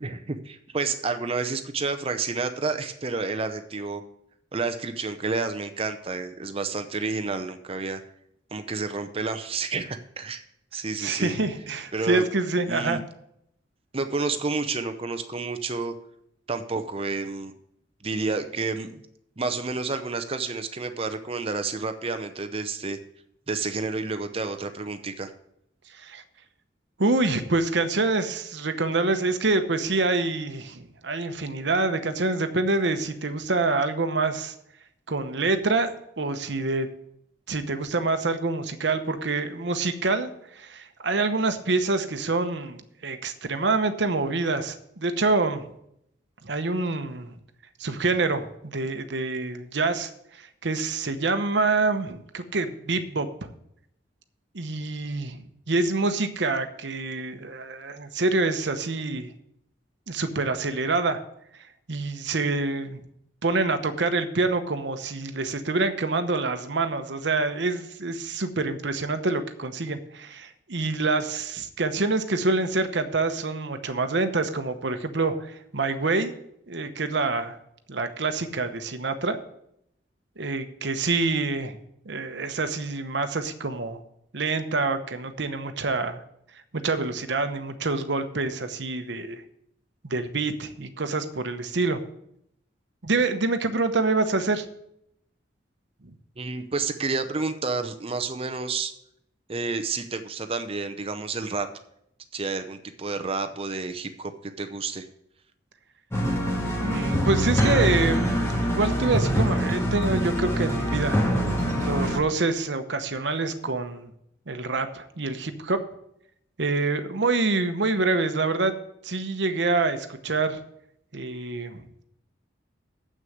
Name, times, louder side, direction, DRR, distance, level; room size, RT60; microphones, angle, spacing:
voice 1, 0.0-4.0 4.5-8.0 8.5-10.4 10.7-11.3 11.9-12.2 12.7-13.0 13.9-15.9 16.5-17.5 18.0-19.0 19.4-23.0 23.5-25.3 96.4-98.9 99.5-101.7 102.3-105.1, right 4 dB, 30° right, 9 dB, 0.6 m, -30 dB
voice 2, 11.0-13.0 25.9-26.2 27.0-34.5 35.1-35.9 36.2-36.9 37.5-45.6 46.4-47.3 47.8-53.3 54.5-59.3 60.1-61.2 61.9-63.0 63.4-76.3 76.7-77.6 77.9-79.4 80.4-81.8 82.1-84.0 84.3-86.2 86.7-89.4 90.0-92.0 93.0-94.7 106.8-111.2 111.7-114.1 114.5-115.8 116.6-118.7 119.0-120.6 121.1-122.0, right 3 dB, 65° right, 9 dB, 0.9 m, -26 dB
sound 1, 106.1-112.2, equal, 15° left, 1.6 m, -24 dB
7.7 x 6.3 x 7.8 m, 0.75 s
head